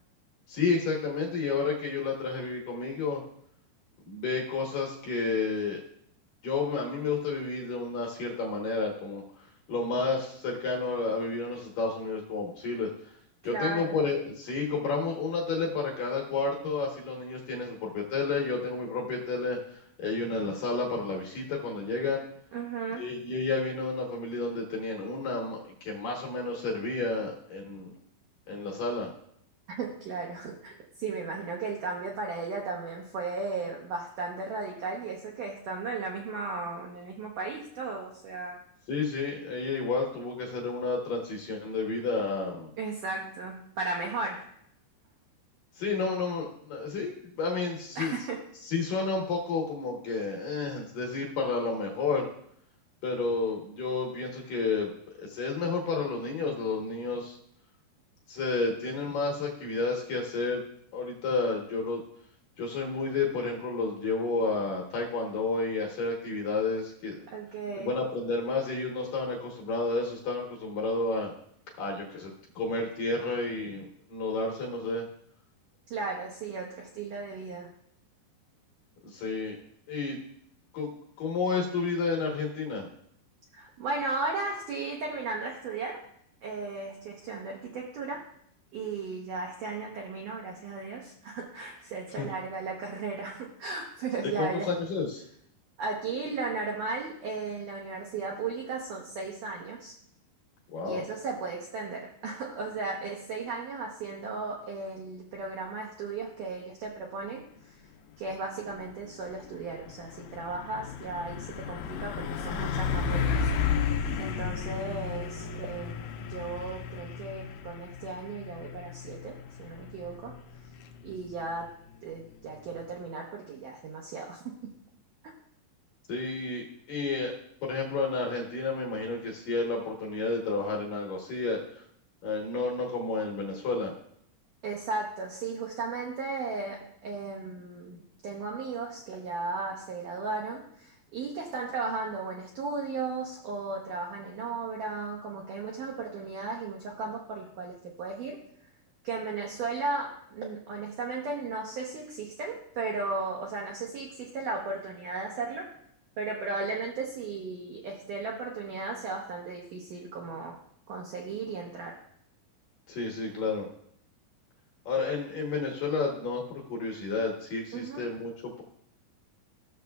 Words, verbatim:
Sí, exactamente, y ahora que yo la traje a vivir conmigo, ve cosas que yo, a mí me gusta vivir de una cierta manera, como lo más cercano a vivir en los Estados Unidos como posible. Yo tengo, por, Claro. e- sí, compramos una tele para cada cuarto, así los niños tienen su propia tele, yo tengo mi propia tele, hay una en la sala para la visita cuando llegan. Ajá. Y yo ya vino de una familia donde tenían una ma- que más o menos servía en, en la sala. Claro, sí, me imagino que el cambio para ella también fue bastante radical y eso que estando en la misma, en el mismo país, todo, o sea, Sí, sí, ella igual tuvo que hacer una transición de vida. a- exacto, para mejor. Sí, no, no, no, sí, I mean, sí, sí suena un poco como que, eh, es decir, para lo mejor, pero yo pienso que es es mejor para los niños. Los niños se tienen más actividades que hacer. Ahorita yo los, yo soy muy de, por ejemplo, los llevo a taekwondo y a hacer actividades que, Ok, que van a aprender más, y ellos no estaban acostumbrados a eso, estaban acostumbrados a, a yo qué sé, comer tierra y no darse, no sé. claro, sí, otro estilo de vida. Sí. ¿Y co- cómo es tu vida en Argentina? Bueno, ahora estoy terminando de estudiar, eh, estoy estudiando arquitectura y ya este año termino, gracias a Dios. Se ha hecho larga la carrera, pero ¿De ya, cuántos ya. años es? Aquí lo normal en la universidad pública son seis años y eso Wow. se puede extender. O sea, es seis años haciendo el programa de estudios que ellos te proponen, que es básicamente solo estudiar. O sea, si trabajas, ya ahí se te complica porque son muchas materias. Entonces, eh, yo creo que con este año ya voy para siete, si no me equivoco, y ya, eh, ya quiero terminar porque ya es demasiado. Sí, y eh, por ejemplo en Argentina me imagino que sí hay la oportunidad de trabajar en algo así, eh, eh, no, no como en Venezuela. Exacto, sí, justamente em, tengo amigos que ya se graduaron y que están trabajando o en estudios o trabajan en obra, como que hay muchas oportunidades y muchos campos por los cuales te puedes ir, que en Venezuela mm, honestamente no sé si existen, pero, o sea, no sé si existe la oportunidad de hacerlo, pero probablemente si esté la oportunidad sea bastante difícil como conseguir y entrar. Sí, sí, claro. Ahora, en, en Venezuela, no por curiosidad, sí existe Ujú. mucho.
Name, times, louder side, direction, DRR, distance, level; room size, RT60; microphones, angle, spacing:
voice 1, 0.5-3.2 4.0-5.8 6.4-13.1 13.4-22.2 23.0-27.9 28.5-29.1 38.9-42.7 45.8-48.1 48.6-52.3 53.0-54.9 55.2-57.4 58.3-60.6 60.9-62.0 62.6-67.2 67.8-71.3 71.8-75.1 79.0-79.6 79.9-80.2 80.7-82.9 92.2-92.3 94.4-95.2 100.7-101.0 126.1-127.3 127.6-131.8 132.2-133.9 162.9-163.7 164.9-168.6, left 3 dB, 65° left, -1 dB, 2.3 m, -31 dB
voice 2, 13.4-14.0 22.5-23.1 29.8-38.6 42.8-44.4 48.0-48.4 67.3-67.9 75.9-77.7 83.5-86.0 86.4-88.3 88.7-94.7 95.8-99.9 100.8-107.4 107.7-107.8 108.2-113.5 114.2-120.3 121.0-121.7 122.0-124.4 125.2-125.3 134.6-148.4 149.0-155.7 156.2-160.6 160.9-162.0 167.7-168.0, right 4 dB, 80° right, -1 dB, 1.9 m, -35 dB
Truck, 108.7-123.0, left 6 dB, 90° left, 2.2 m, -34 dB
16.0 x 6.6 x 2.3 m, 0.71 s
omnidirectional pair, 4.9 m